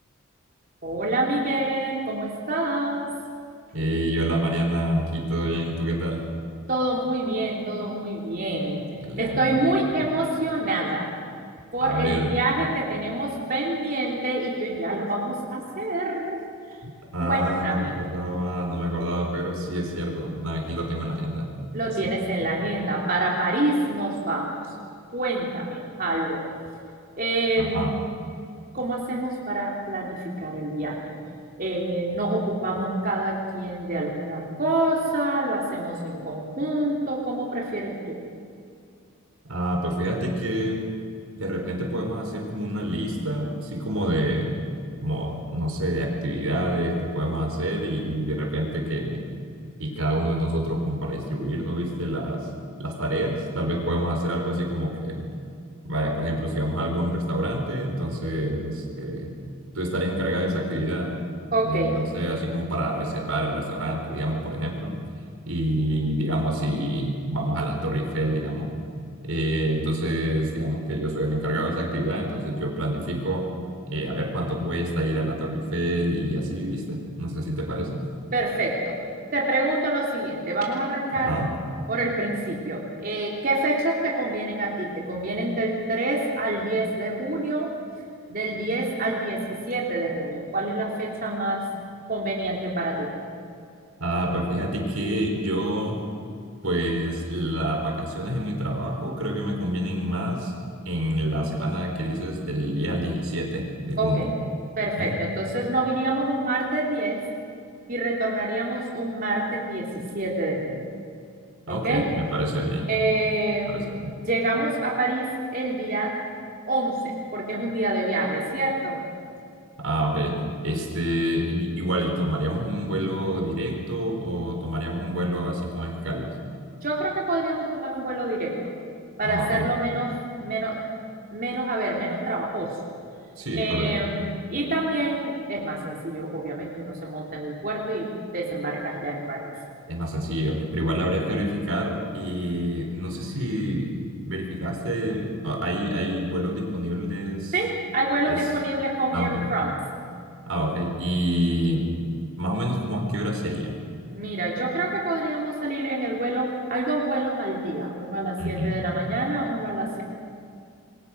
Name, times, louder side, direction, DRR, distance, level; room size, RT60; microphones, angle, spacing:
voice 1, 0.8-3.1 6.7-8.8 9.2-11.1 11.7-16.4 17.2-17.9 21.7-24.6 25.1-26.4 27.2-27.9 28.7-31.0 31.6-38.2 61.5-62.0 78.3-78.9 79.3-81.4 81.9-87.7 88.3-91.6 92.1-93.1 104.0-104.3 104.8-107.2 107.9-110.9 111.7-112.1 112.8-113.8 114.1-116.1 116.7-119.0 126.8-128.5 129.2-130.1 130.4-130.8 131.3-132.8 133.5-139.5 147.5-149.8 154.1-160.0, right 2 dB, 40° right, -2 dB, 3.4 m, -27 dB
voice 2, 3.7-6.2 8.7-9.4 10.0-10.2 11.8-12.3 16.8-21.5 22.0-22.1 27.6-27.9 39.5-40.8 41.3-44.6 45.0-49.2 49.8-52.5 52.8-55.2 55.8-59.3 59.7-61.1 61.6-64.9 65.5-68.7 69.2-73.5 73.9-78.0 81.2-81.5 94.0-96.0 96.6-100.5 100.9-104.2 105.0-105.1 111.7-112.9 113.7-114.1 119.8-120.4 120.6-126.3 129.2-129.7 133.4-134.1 139.9-143.9 144.3-147.5 148.3-148.4 149.1-149.5 150.5-151.9 152.4-153.7 158.4-158.8, right 1 dB, 85° right, 2 dB, 4.4 m, -27 dB
27.0 x 22.0 x 6.3 m, 2.3 s
head